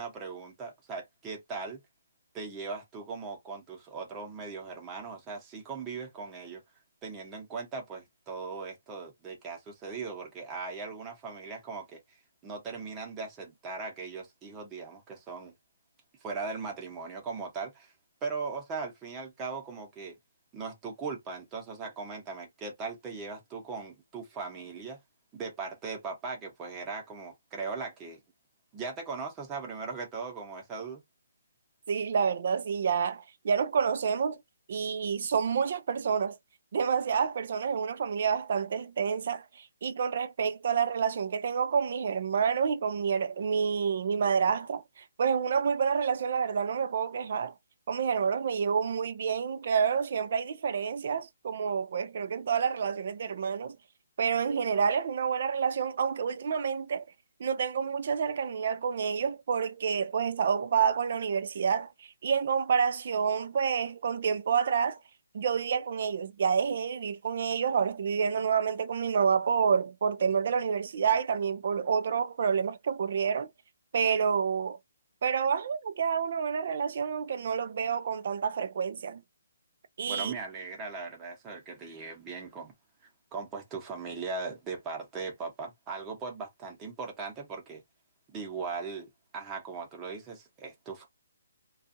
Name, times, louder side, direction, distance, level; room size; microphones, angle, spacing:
voice 1, 0.0-1.8 2.3-6.6 7.0-12.0 12.4-15.5 16.2-17.9 18.2-20.2 20.5-25.0 25.3-28.2 28.7-31.0 80.1-82.7 83.3-87.8 88.3-91.1, right 4 dB, 15° right, 0.9 m, -39 dB
voice 2, 31.9-34.4 34.7-36.4 36.7-47.5 47.9-53.8 54.2-57.0 57.4-65.0 65.3-73.5 73.9-74.8 75.2-79.2 80.0-80.3, right 6 dB, 45° right, 0.4 m, -28 dB
2.5 x 2.4 x 2.6 m
hypercardioid pair, 170°, 0 cm